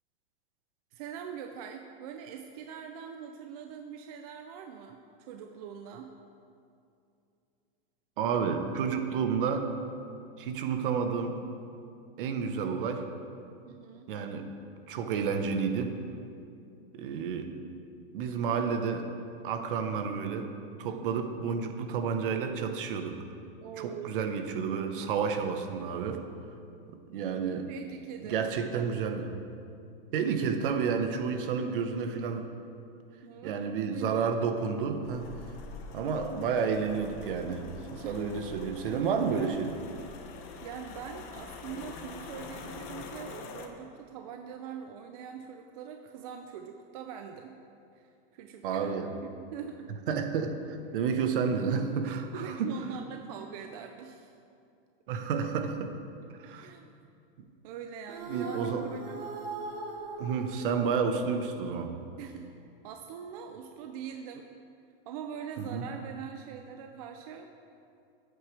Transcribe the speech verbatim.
Selam Gökay. Böyle eskilerden hatırladığın bir şeyler var mı çocukluğunda? Abi çocukluğumda hiç unutamadığım en güzel olay Hı hı. yani çok eğlenceliydi. Ee, Biz mahallede akranlar böyle Hı hı. toplanıp boncuklu tabancayla çatışıyorduk. Çok Oo. güzel geçiyordu böyle savaş havasında abi. Yani Tehlikeli. gerçekten güzeldi. Tehlikeli tabii yani çoğu insanın gözüne filan Evet. yani bir zarar dokundu. Heh. Ama bayağı eğleniyorduk yani. Sana öyle söyleyeyim. Senin var mı böyle şey? Yani ben aslında senin söylediğin gibi o boncuklu tabancalarla oynayan çocuklara kızan çocuk da bendim küçükken. Abi. Demek ki o sendin. Sürekli onlarla kavga ederdim. Öyle yani İyi, o daha zaman böyle Hı, sen bayağı usluymuşsun o zaman. aslında uslu değildim ama böyle Hı hı. zarar veren şeylere karşı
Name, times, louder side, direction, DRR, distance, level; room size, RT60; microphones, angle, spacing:
voice 1, 0.9-6.1 13.7-14.1 20.9-21.2 23.6-24.1 27.4-28.5 33.2-34.1 38.0-38.4 40.6-47.6 47.9-49.0 49.2-49.9 51.4-51.8 52.3-54.3 56.6-56.9 57.6-59.3 62.2-62.5 62.8-64.5 65.1-67.5, right 8 dB, 40° right, 5 dB, 0.5 m, -43 dB
voice 2, 8.2-9.7 10.4-11.4 12.2-13.0 14.1-14.5 14.9-16.0 16.9-17.5 18.1-19.1 19.4-20.5 20.8-23.2 23.8-26.2 27.1-27.7 28.2-29.3 30.1-32.5 33.4-35.3 35.9-39.8 48.6-49.1 50.1-50.5 50.9-52.7 55.1-55.9 56.4-56.7 58.3-58.8 60.2-61.9 65.6-65.8, right 6 dB, 65° right, 6 dB, 1.2 m, -30 dB
sound 1, 35.0-43.7, left 5 dB, 30° left, 0.8 m, -45 dB
sound 2, 58.1-61.5, right 3 dB, 85° right, 2.6 m, -40 dB
16.0 x 8.5 x 3.4 m, 2.5 s
supercardioid pair, 165°, 29 cm